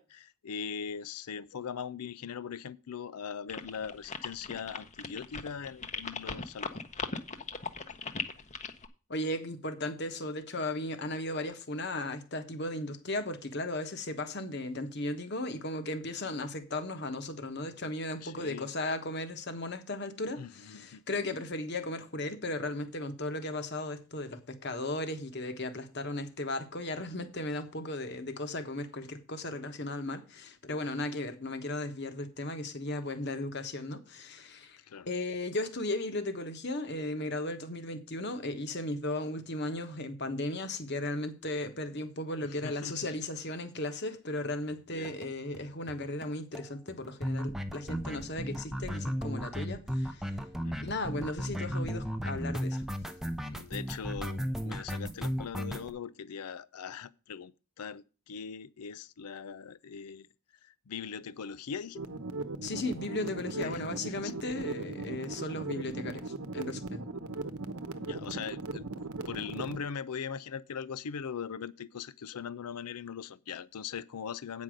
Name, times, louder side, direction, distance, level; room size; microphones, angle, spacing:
voice 1, 0.0-6.8 18.2-18.7 20.4-21.0 34.9-35.1 42.6-43.2 44.9-45.1 50.6-50.9 53.4-57.5 57.8-60.3 60.6-62.0 63.6-64.3 67.9-68.9 69.2-74.6, left 6 dB, 90° left, 0.5 m, -41 dB
sound 1, 3.5-8.9, left 5 dB, 30° left, 0.8 m, -38 dB
voice 2, 9.1-34.8 35.0-50.4 50.8-52.8 62.6-67.1, left 2 dB, 50° left, 1.2 m, -36 dB
sound 2, 45.0-45.3 45.5-45.6 45.9-46.0 46.2-46.3 46.5-55.9, equal, ahead, 0.6 m, -35 dB
sound 3, 61.9-69.8, right 3 dB, 85° right, 0.9 m, -38 dB
9.0 x 5.4 x 6.3 m
head